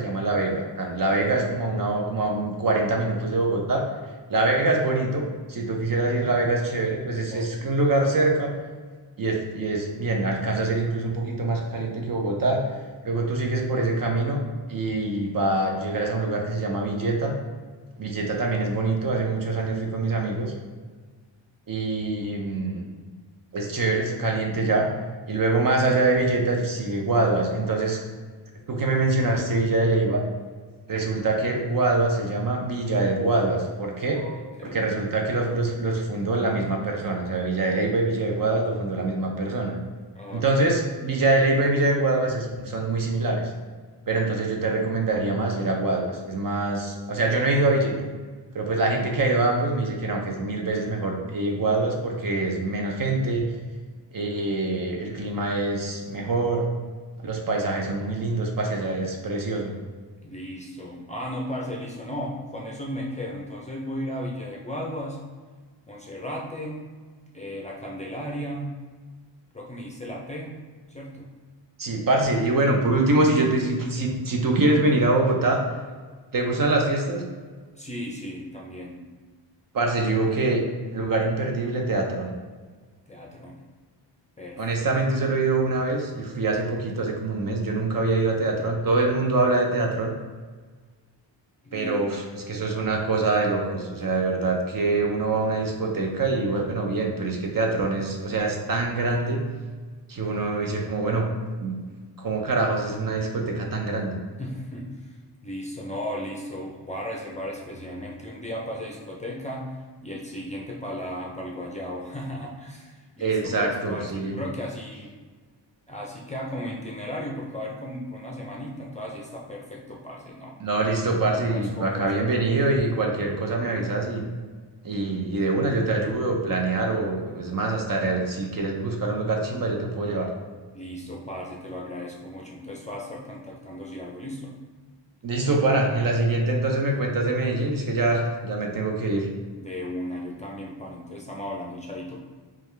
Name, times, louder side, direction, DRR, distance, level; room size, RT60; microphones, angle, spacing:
voice 1, 0.0-3.9 4.3-8.5 9.2-12.6 13.0-14.4 14.7-17.4 18.0-20.5 21.7-22.9 23.5-24.9 25.3-28.0 28.7-30.2 30.9-34.2 34.6-39.8 40.3-43.5 44.1-48.0 48.5-53.5 54.1-56.7 57.2-59.7 71.8-75.6 76.3-77.3 79.7-80.6 80.9-82.3 84.6-90.1 91.7-99.4 100.1-101.3 101.6-101.8 102.2-104.2 113.2-114.4 120.6-124.2 124.8-130.3 135.2-139.3, right 2 dB, 50° right, 1 dB, 0.6 m, -24 dB
voice 2, 7.3-7.7 34.1-34.8 40.1-40.6 60.2-65.2 65.9-66.9 67.3-68.7 69.5-70.5 70.9-71.3 77.8-79.0 83.1-83.6 84.4-84.9 91.6-92.0 104.4-105.1 105.4-109.8 110.0-115.1 115.9-120.8 121.3-122.3 130.7-134.6 139.5-142.2, equal, 15° left, -2 dB, 0.5 m, -35 dB
4.7 x 2.4 x 3.3 m, 1.5 s
wide cardioid pair, 120°, 46 cm